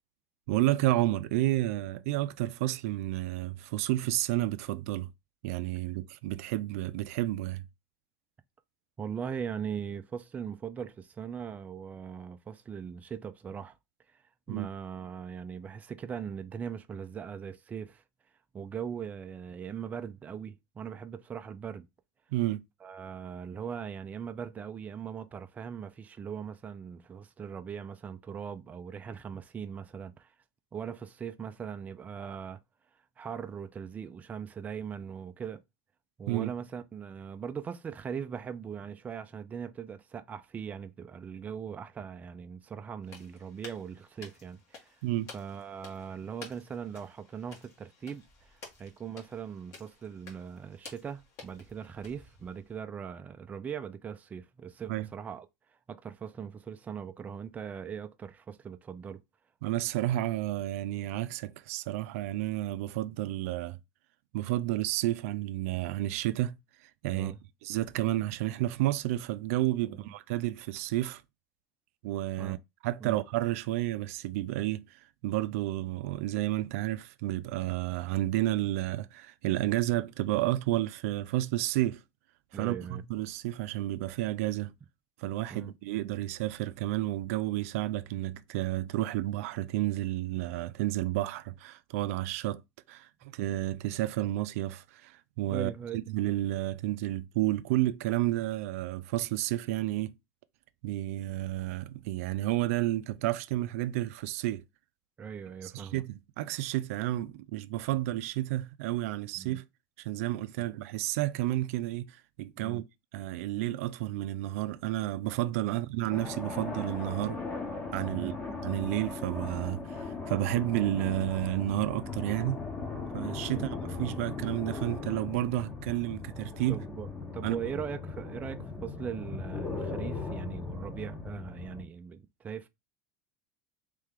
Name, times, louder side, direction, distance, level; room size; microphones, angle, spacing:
voice 1, 0.5-5.1 5.4-7.6 14.5-14.7 22.3-22.6 36.3-36.5 45.0-45.3 54.9-55.1 59.6-63.8 64.3-66.6 67.0-67.3 67.6-71.2 72.0-72.6 72.8-82.0 82.5-84.7 85.2-92.6 92.9-100.1 100.8-104.6 105.6-109.6 110.0-112.8 113.1-117.4 117.9-118.3 118.6-122.6 123.1-126.8 127.4-127.6, right 15 dB, 80° right, 0.4 m, -31 dB
voice 2, 9.0-13.7 14.5-18.0 18.5-21.9 22.8-30.3 30.7-32.6 33.2-35.6 36.2-45.0 45.3-55.5 55.9-59.2 67.1-67.4 69.8-70.1 72.4-72.5 73.0-73.2 82.5-83.0 85.5-85.7 95.5-96.0 105.2-106.0 109.4-109.6 110.6-110.7 112.6-112.8 115.7-115.9 118.1-118.4 123.5-123.6 126.7-132.7, right 7 dB, 20° right, 0.5 m, -40 dB
sound 1, 43.0-52.8, left 3 dB, 45° left, 1.7 m, -52 dB
jets low pass, 116.1-131.8, left 3 dB, 25° left, 1.3 m, -38 dB
3.3 x 3.3 x 3.6 m
supercardioid pair, 135°, 8 cm